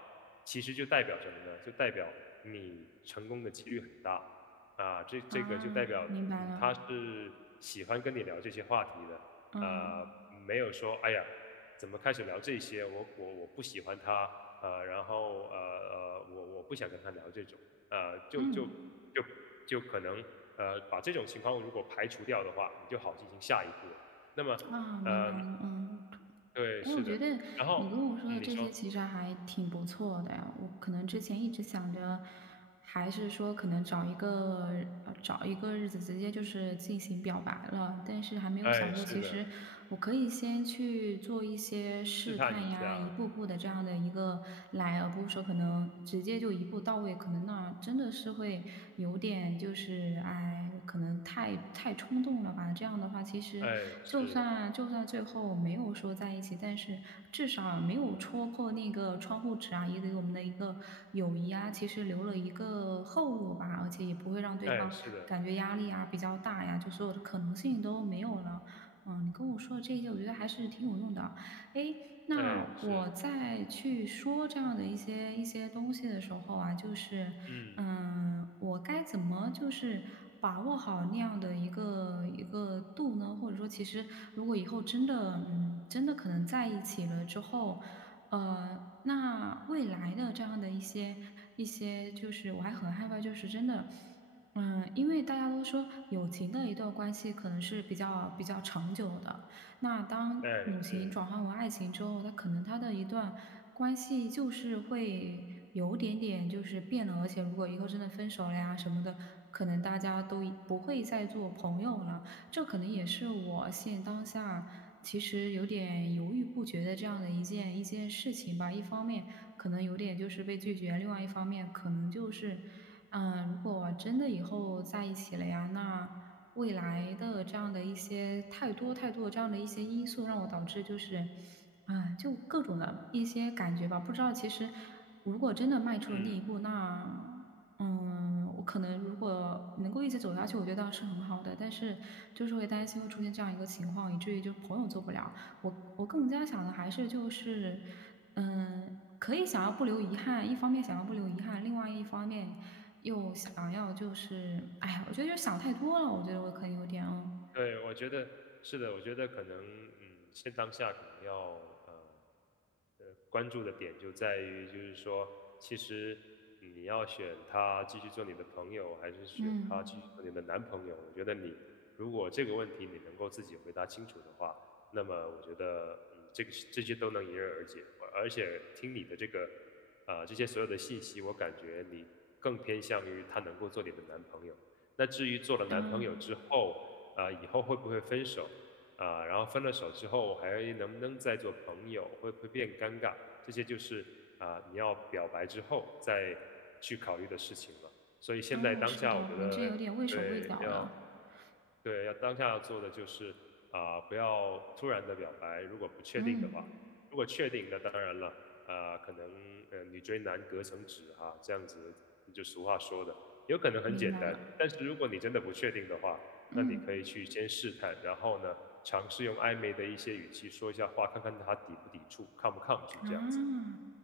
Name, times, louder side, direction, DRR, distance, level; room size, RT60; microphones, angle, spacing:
voice 1, 0.5-2.1 2.4-4.2 4.8-6.1 6.4-7.3 7.6-9.2 9.6-10.1 10.3-11.3 11.8-14.3 14.6-17.5 17.9-18.7 19.1-19.2 19.7-20.2 20.6-24.0 24.4-24.6 25.0-25.4 26.5-27.2 27.6-27.8 28.3-28.7 38.6-39.4 42.4-43.1 53.6-53.9 54.2-54.4 64.6-65.3 72.4-73.0 77.5-77.8 100.4-101.1 136.1-136.4 157.5-158.3 158.6-162.1 163.0-165.3 165.6-166.2 166.6-169.8 170.2-171.6 172.0-174.5 174.9-179.5 180.1-182.0 182.4-184.6 185.0-186.7 187.2-188.5 189.0-193.1 193.5-194.0 194.4-196.4 196.8-197.9 198.2-199.7 200.1-200.9 201.8-203.3 203.7-206.6 207.1-208.3 208.7-211.9 212.3-213.1 213.5-216.2 216.6-218.5 218.8-223.2, left 5 dB, 45° left, 12 dB, 0.4 m, -38 dB
voice 2, 5.3-6.6 9.5-10.0 18.4-18.6 24.6-26.0 26.9-64.9 65.3-71.9 72.3-88.8 89.0-94.1 94.5-105.4 105.7-126.1 126.6-131.6 131.9-137.5 137.8-148.9 149.2-157.3 169.4-169.7 185.7-186.1 198.5-200.9 201.3-201.5 206.1-206.5 213.9-214.4 216.5-216.8 223.0-223.8, right 3 dB, 55° right, 11 dB, 0.5 m, -37 dB
21.5 x 14.0 x 3.0 m, 2.4 s
head